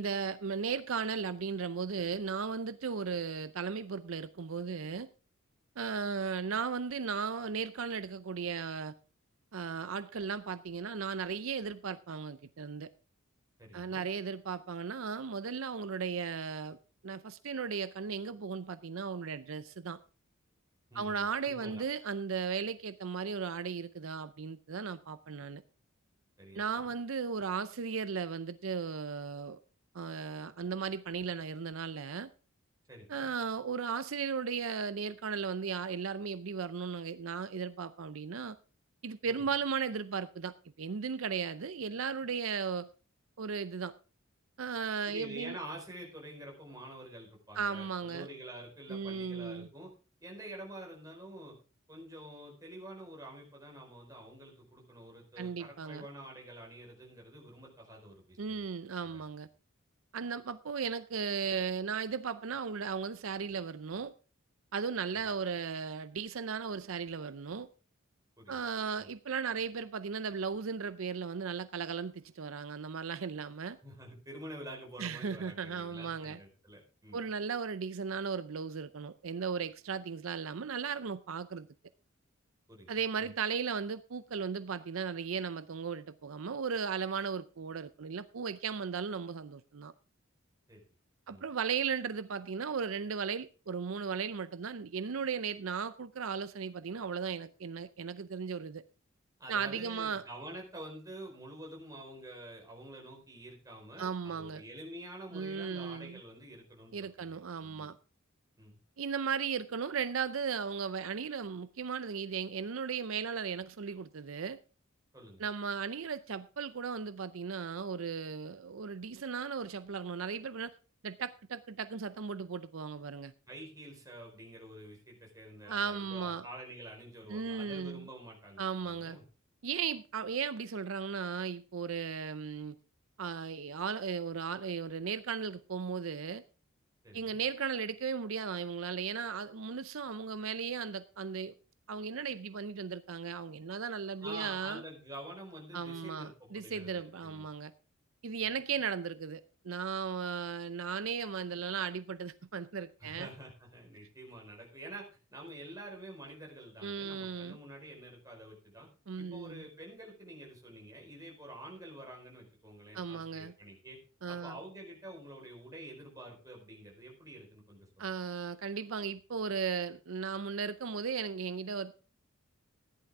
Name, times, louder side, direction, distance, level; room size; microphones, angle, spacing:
voice 1, 0.0-5.1 5.8-8.9 9.5-12.9 13.7-16.8 17.0-20.0 20.9-25.6 26.6-29.6 29.9-32.3 33.1-38.6 39.0-42.9 43.4-43.9 44.6-45.6 47.6-48.3 48.9-49.7 55.4-56.1 58.4-59.5 60.1-64.1 64.7-67.7 68.5-73.8 75.0-76.4 77.1-81.7 82.9-89.9 91.3-98.8 99.5-100.2 104.0-104.6 105.3-106.2 106.9-108.0 109.0-114.6 115.4-120.7 121.0-123.3 125.7-126.5 127.3-128.1 128.6-129.2 129.6-132.8 133.2-136.4 137.1-141.5 141.9-144.8 145.7-147.7 148.2-153.3 156.8-157.6 159.1-159.7 162.9-163.5 164.2-164.6 168.0-171.9, right 6 dB, 75° right, 0.6 m, -36 dB
voice 2, 13.6-14.1 20.9-21.8 26.4-26.9 32.9-33.3 39.3-39.5 45.0-49.9 50.2-51.6 51.9-58.7 59.0-59.2 65.1-65.2 68.4-68.6 69.0-69.1 73.8-77.2 82.7-82.9 83.2-83.3 90.7-90.8 91.3-91.4 99.4-107.9 108.6-108.8 115.1-115.4 123.5-129.2 137.0-137.4 144.2-147.4 148.4-148.5 153.0-158.9 159.2-164.0 164.3-168.1, right 1 dB, 15° right, 4.6 m, -48 dB
14.5 x 10.5 x 3.6 m
head